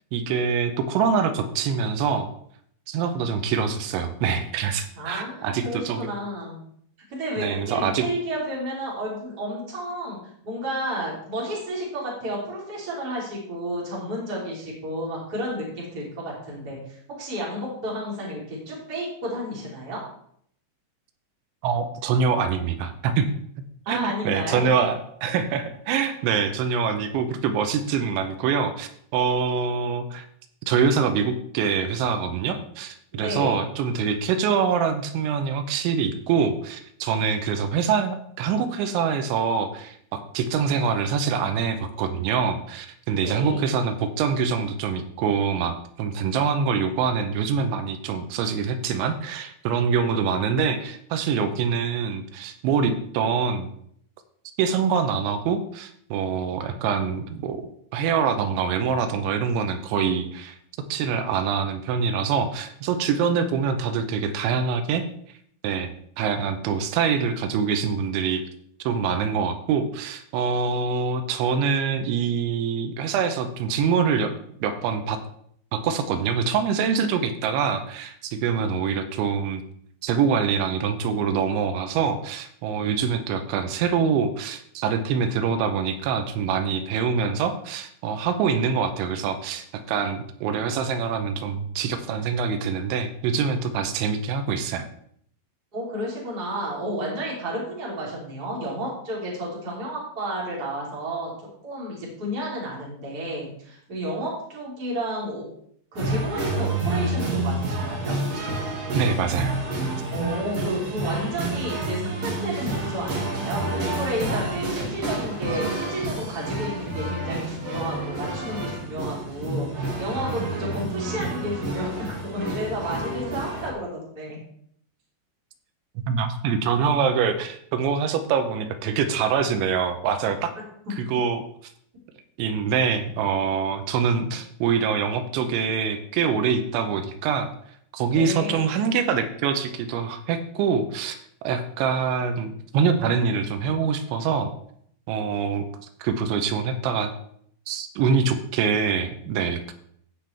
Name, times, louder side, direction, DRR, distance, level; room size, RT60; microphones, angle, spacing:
voice 1, 0.1-2.3 2.9-6.1 7.4-8.0 21.6-23.3 23.9-30.3 30.7-53.7 54.6-60.6 60.9-65.0 65.6-65.9 66.2-68.4 68.8-74.3 74.6-75.2 75.7-79.6 80.0-94.9 108.9-109.6 126.1-130.5 131.0-131.4 132.4-137.5 137.9-141.2 141.4-144.5 145.1-145.7 146.0-147.1 147.7-149.7, right 6 dB, 80° right, 8 dB, 3.1 m, -25 dB
voice 2, 4.9-6.6 7.1-10.2 10.4-20.0 23.8-24.9 33.1-33.6 43.2-43.6 95.7-101.3 101.6-105.5 105.9-108.2 110.1-124.4 138.1-138.6, equal, 25° right, -5 dB, 3.1 m, -31 dB
sound 1, 106.0-123.7, right 2 dB, 45° right, 2.5 m, -29 dB
16.0 x 6.0 x 3.4 m, 0.67 s
omnidirectional pair, 5.5 m